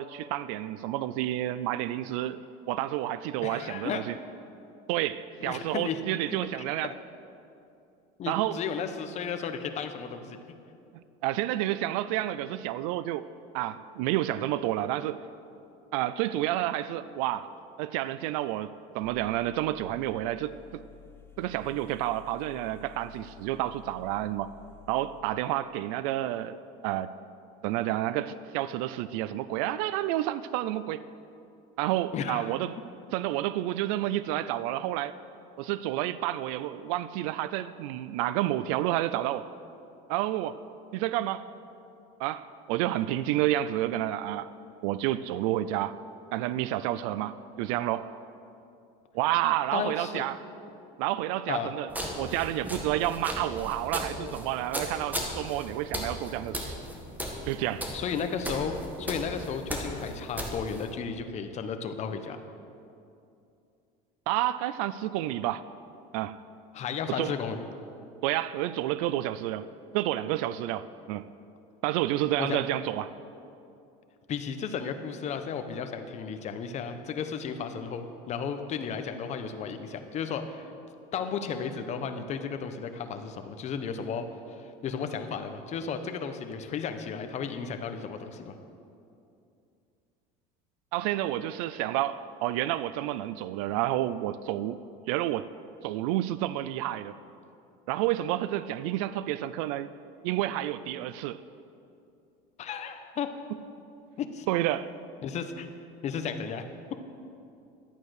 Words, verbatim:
去当点什么东西，买点零食。我当时我还记得，我还想这东西。对，小时候就得就想这样。然后只有那十岁的时候，你可以当什么东西？啊，现在你就想到这样了，可是小时候就啊没有想这么多了。但是啊，最主要的还是哇，家人见到我怎么讲呢？这么久还没有回来，这这这个小朋友可以把我跑这个担心死，就到处找啦什么，然后打电话给那个呃怎么讲那个校车的司机啊什么鬼啊，他他没有上车什么鬼，然后啊我的真的我的姑姑就这么一直来找我了。后来我是走到一半，我也忘记了他在嗯哪个某条路，他就找到我，然后问我你在干嘛啊？我就很平静的样子就跟他啊，我就走路回家，刚才咪小校车嘛，就这样咯。哇，然后回到家，然后回到家真的，我家人也不知道要骂我好了还是什么了，看到周末你会想到要做这样的事，就这样。所以那个时候，所以那个时候究竟还差多远的距离就可以真的走到回家？大概三四公里吧，啊，还要三四公里？对呀、啊，我走了个多小时了，个多两个小时了，嗯，但是我就是这样这样走啊。比起这整个故事啊，现在我比较想听你讲一下这个事情发生后，然后对你来讲的话有什么影响？就是说，到目前为止的话，你对这个东西的看法是什么？就是你有什么有什么想法的吗？就是说这个东西你回想起来，它会影响到你什么东西吗？到现在我就是想到，哦，原来我这么能走的，然后我走，原来我走路是这么厉害的。然后为什么这讲印象特别深刻呢？因为还有第二次。对的，你是你是想怎样？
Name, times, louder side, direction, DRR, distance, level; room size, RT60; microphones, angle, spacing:
voice 1, 0.0-2.4 2.7-4.2 4.9-6.9 8.3-8.6 11.2-13.3 13.5-15.2 15.9-17.5 17.8-20.8 21.4-24.5 24.9-26.6 26.8-27.1 27.6-31.0 31.8-32.7 33.1-35.1 35.6-39.5 40.1-40.6 40.9-41.5 42.2-44.5 44.8-46.0 46.3-48.1 49.1-50.4 51.0-51.9 52.2-56.8 57.5-57.9 64.3-65.6 66.1-66.4 67.1-67.3 68.2-69.7 69.9-71.3 71.8-73.1 90.9-94.8 95.1-95.5 95.8-97.1 97.9-99.9 100.2-101.4 104.5-104.9, right 14 dB, 80° right, 15 dB, 0.4 m, -30 dB
voice 2, 3.4-4.0 5.4-6.4 8.2-10.4 32.1-32.5 49.7-50.2 51.5-51.7 57.9-62.4 66.7-67.7 72.4-72.6 74.3-80.7 81.1-88.6 102.6-103.3 104.2-104.5 105.2-105.7 106.0-106.6, left 6 dB, 40° left, 8 dB, 1.0 m, -34 dB
sound 1, 19.0-25.2, left 8 dB, 15° left, 1.0 m, -53 dB
sound 2, 51.9-60.9, equal, 10° right, 1.7 m, -37 dB
12.0 x 8.6 x 6.5 m, 2.6 s
cardioid pair, 125°, 18 cm